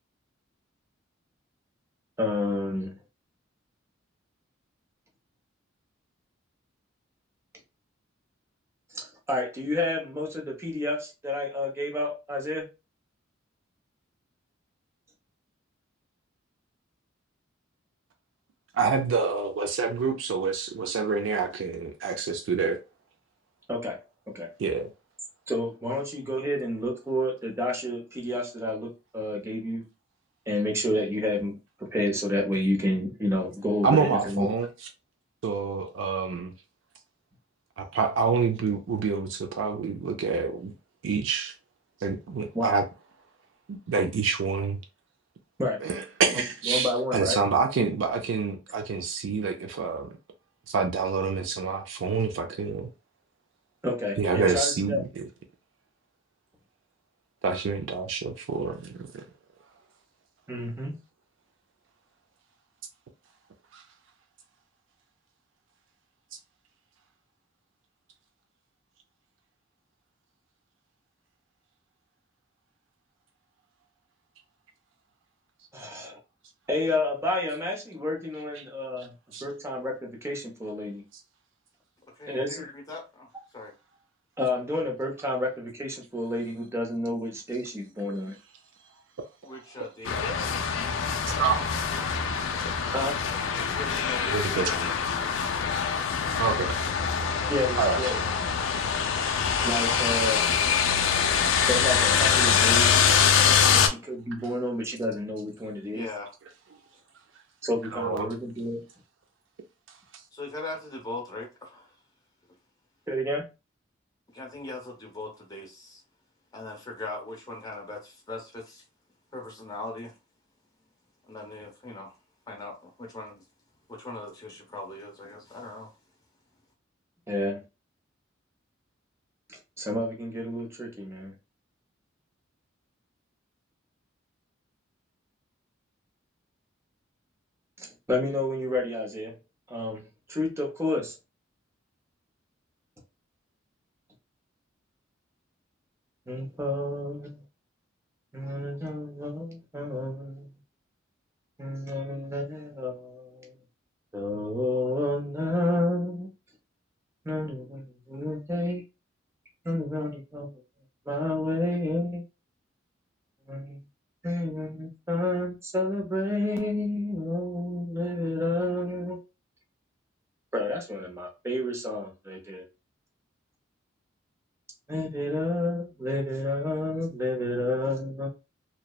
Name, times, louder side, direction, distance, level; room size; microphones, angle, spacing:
voice 1, 2.2-2.9 8.9-12.7 23.7-24.0 24.3-24.5 25.5-29.9 30.5-34.5 42.5-42.7 45.6-45.8 46.3-47.4 53.8-55.0 60.5-61.0 75.7-76.2 76.7-79.1 79.4-81.0 82.3-82.6 84.4-88.4 92.9-93.2 97.5-98.2 99.6-100.5 101.7-103.1 103.7-106.1 107.6-108.8 113.1-113.5 127.3-127.6 129.5-131.3 137.8-139.4 139.7-140.0 140.3-141.1 146.3-147.4 148.3-150.5 151.6-153.5 154.1-156.3 157.3-158.8 159.6-160.5 161.1-162.2 163.5-163.8 164.2-169.2 170.5-172.6 174.9-178.3, left 1 dB, 15° right, 0.6 m, -30 dB
voice 2, 18.7-22.8 24.6-24.9 33.8-34.7 35.4-36.5 37.8-40.7 41.0-41.5 42.0-42.8 43.7-44.8 45.8-50.1 50.7-52.9 54.2-55.0 57.4-59.1 63.7-63.8 79.3-79.4 90.6-90.9 91.3-92.6 94.3-94.7 96.0-96.1 96.4-96.8 97.8-98.1 107.9-108.3, right 5 dB, 70° right, 0.4 m, -27 dB
voice 3, 82.1-83.7 89.4-90.2 93.5-94.9 102.7-103.0 105.9-106.3 110.3-112.0 114.3-116.0 116.5-118.8 119.3-120.1 121.3-122.1 122.5-123.4 123.9-125.9, left 2 dB, 20° left, 0.8 m, -40 dB
sound 1, 90.0-103.9, left 7 dB, 80° left, 0.4 m, -24 dB
2.8 x 2.0 x 2.3 m
head